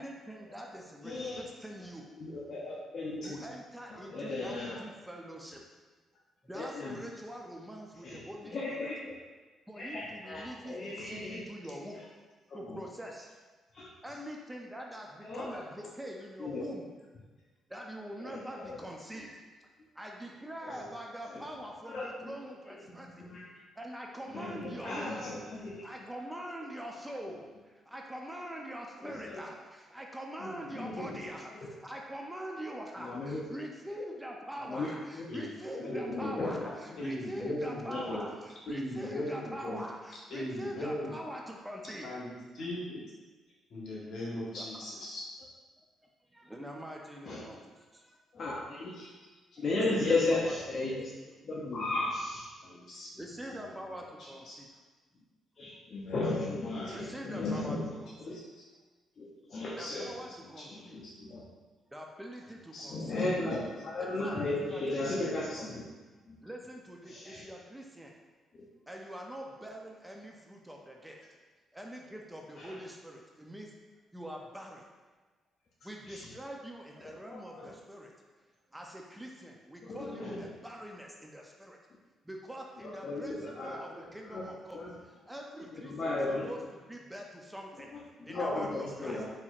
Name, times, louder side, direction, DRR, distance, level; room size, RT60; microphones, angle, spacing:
voice 1, 0.0-2.1 3.2-5.6 6.4-8.9 9.7-12.0 12.5-13.3 14.0-16.9 17.7-19.3 20.0-23.2 23.8-42.1 44.6-44.7 46.3-48.2 49.7-50.5 53.2-54.7 56.9-58.5 59.8-61.0 61.9-63.2 64.0-64.3 64.6-65.3 66.4-68.1 68.9-71.2 71.7-73.7 74.1-74.8 75.8-78.1 78.7-81.8 82.2-86.6 86.9-87.9 88.2-89.2, equal, 10° right, 0 dB, 0.4 m, -44 dB
voice 2, 1.0-1.4 2.2-3.4 3.9-4.8 6.5-7.0 8.0-8.2 8.4-9.2 9.8-11.4 12.5-12.8 13.7-13.9 15.2-15.6 16.4-16.8 18.2-18.8 20.6-20.9 21.3-21.5 21.9-22.3 23.0-23.4 24.3-25.8 29.0-29.4 30.4-31.7 33.0-33.4 34.6-35.3 35.8-37.0 37.9-38.3 39.6-39.8 47.2-47.4 48.3-48.9 49.6-51.1 51.4-52.4 53.5-53.6 55.6-58.4 59.2-60.1 60.7-61.4 62.9-65.9 66.3-66.4 67.1-67.4 68.5-68.6 72.6-72.8 76.1-76.3 77.0-77.7 79.8-80.5 82.8-84.0 84.3-84.4 84.7-84.9 85.7-86.5 87.9-89.3, left 2 dB, 45° left, -5 dB, 0.6 m, -35 dB
voice 3, 35.3-36.2 37.0-37.9 38.7-39.5 40.3-41.1 42.0-43.0 43.7-45.2 48.9-49.1 52.6-54.6 56.1-56.2 56.6-57.3 57.6-57.7 58.3-58.4 59.5-61.4 62.7-63.0 65.5-65.8, left 1 dB, 65° left, -5 dB, 1.2 m, -40 dB
4.2 x 2.8 x 2.4 m, 1.3 s
cardioid pair, 90°, 0 cm